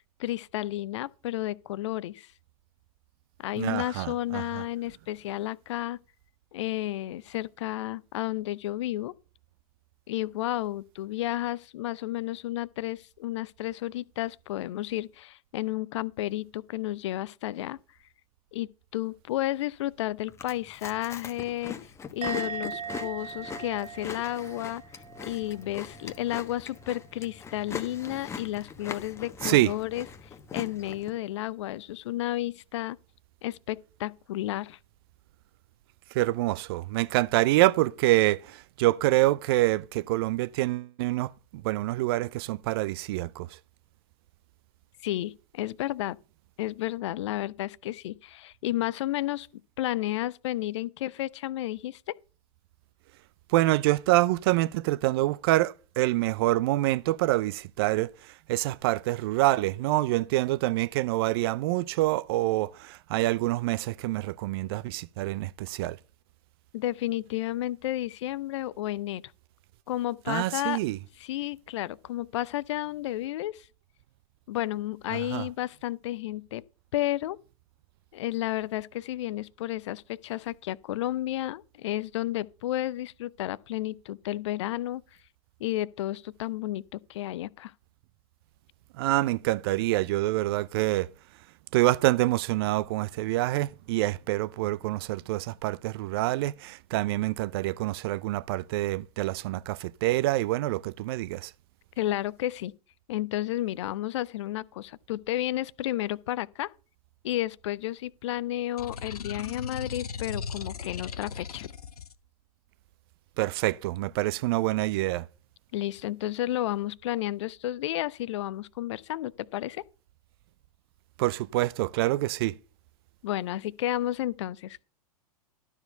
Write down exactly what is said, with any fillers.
cristalina, pero de colores. Hay una Ajá, zona ajá. en especial acá, eh, cerca a donde yo vivo, y wow, tú viajas más o menos una tres, unas tres horitas, podemos ir en un camperito que nos lleva hasta allá y tú puedes disfrutar del paisaje y de los pozos que hace el agua y ves el agua súper cristalina y las flores de Sí, colores en medio del agua. Eso es una vista espectacular. qué hermoso. Me encantaría porque yo creo que, que Colombia tiene unos, bueno, unos lugares que son paradisíacos. Sí, es verdad, es verdad, la verdad es que sí. ¿Y más o menos planeas venir en qué fecha me dijiste? Bueno, yo estaba justamente tratando de buscar el mejor momento para visitar esas partes rurales, ¿no? Yo entiendo también que no varía mucho o hay algunos meses que me recomiendas visitar en especial. Definitivamente diciembre o enero. Como Ah, pasa, sí. sí, claro, como pasa allá donde vives, bueno, m- hay Ajá. bastante gente, pero eh, la verdad es que si vienes por esas fechas aquí a Colombia, es donde puedes disfrutar a plenitud del verano y de todo esto tan bonito que hay acá. Ah, me encantaría. Yo de verdad que estoy bastante emocionado con este viaje y espero poder conocer todas esas partes rurales. También me encantaría conocer alguna parte de, de la zona cafetera y bueno, lo que tú me digas. Claro que sí. Entonces, mira, vamos a hacer una cosa. Tú te vienes primero para acá y después yo sí planeo el viaje a Madrid, pero como que en otra fecha. Perfecto, me parece una buena idea. Listo, entonces lo vamos planeando estos días y lo vamos conversando, ¿te parece? Por supuesto, claro que sí. Bueno, así quedamos entonces.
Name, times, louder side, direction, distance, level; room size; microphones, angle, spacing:
voice 1, 0.2-2.3 3.4-6.0 6.5-9.1 10.1-17.8 18.5-21.8 22.1-24.8 25.2-30.1 30.5-33.0 33.4-34.8 45.0-46.2 46.6-49.5 49.8-52.2 66.7-69.2 69.9-70.8 71.2-73.7 74.5-76.6 76.9-77.4 78.1-85.0 85.6-87.7 102.0-102.7 103.1-106.7 107.2-111.7 115.7-119.8 123.2-124.8, left 15 dB, 50° left, 0.4 m, -32 dB
voice 2, 3.6-4.4 29.4-29.7 36.1-43.5 53.5-66.0 70.3-71.0 75.1-75.4 89.0-91.1 91.7-101.5 113.4-115.3 121.2-122.5, right 17 dB, 40° right, 0.4 m, -26 dB
Chewing mastication, 20.3-31.1, left 6 dB, 15° left, 1.1 m, -41 dB
Musical instrument, 22.2-25.6 25.9-26.3, right 7 dB, 75° right, 0.7 m, -39 dB
hungry dragon, 108.8-112.1, left 6 dB, 75° left, 0.8 m, -37 dB
12.0 x 4.5 x 6.6 m
figure-of-eight pair, 105°, 20 cm